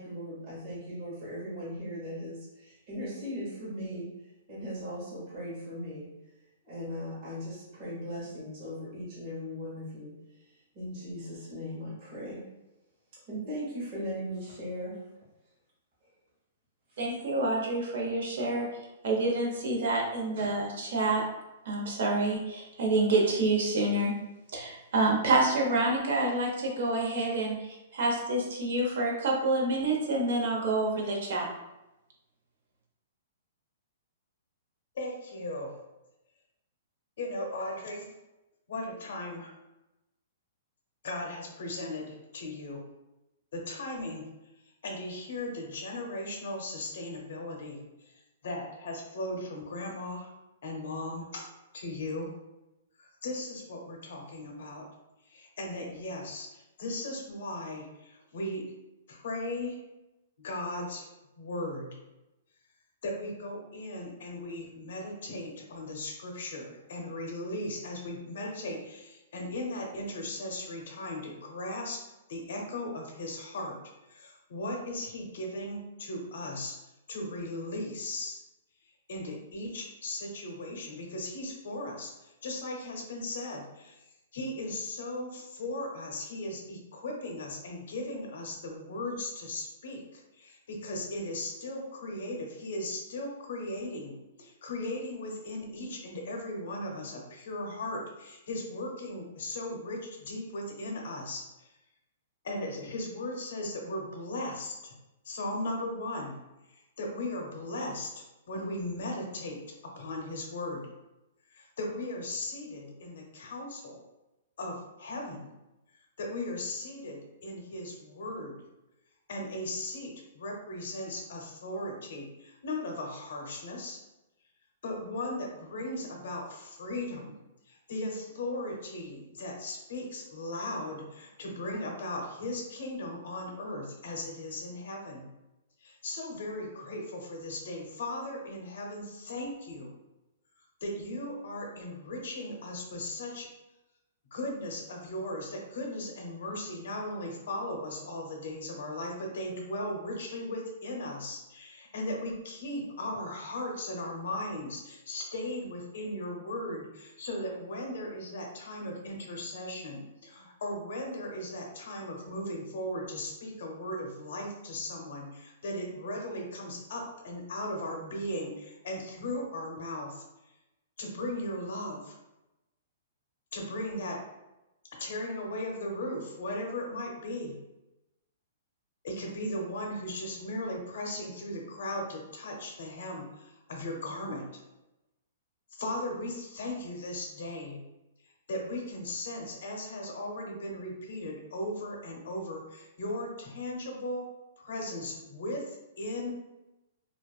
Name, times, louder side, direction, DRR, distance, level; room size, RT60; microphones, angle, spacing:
voice 1, 0.0-4.1 4.5-6.1 6.6-12.4 13.3-15.0 16.0-16.1 16.9-17.0, equal, 35° right, -8 dB, 0.9 m, -38 dB
voice 2, 17.0-18.7 19.0-21.2 21.7-24.1 24.5-31.5, right 2 dB, 65° right, -1 dB, 0.6 m, -28 dB
voice 3, 35.0-35.8 37.2-38.1 38.7-39.5 41.0-42.8 43.5-44.3 44.8-48.1 48.4-50.3 50.6-51.5 51.7-52.3 53.0-54.8 55.3-58.7 59.1-59.8 60.4-61.1 61.4-62.0 63.0-72.0 72.3-73.8 74.1-76.8 77.1-78.4 79.1-84.1 84.3-101.7 102.4-104.9 105.2-106.4 107.0-108.1 108.5-110.9 111.5-114.0 114.6-115.5 116.2-118.6 119.3-124.0 124.8-127.4 127.7-135.3 135.8-139.9 140.8-143.5 144.3-170.2 171.0-172.2 173.5-174.2 175.0-177.6 179.0-184.4 185.7-187.8 188.5-194.3 194.6-196.3, left 1 dB, 65° left, 1 dB, 0.6 m, -37 dB
2.4 x 2.2 x 2.3 m, 0.97 s
hypercardioid pair, 165°, 0 cm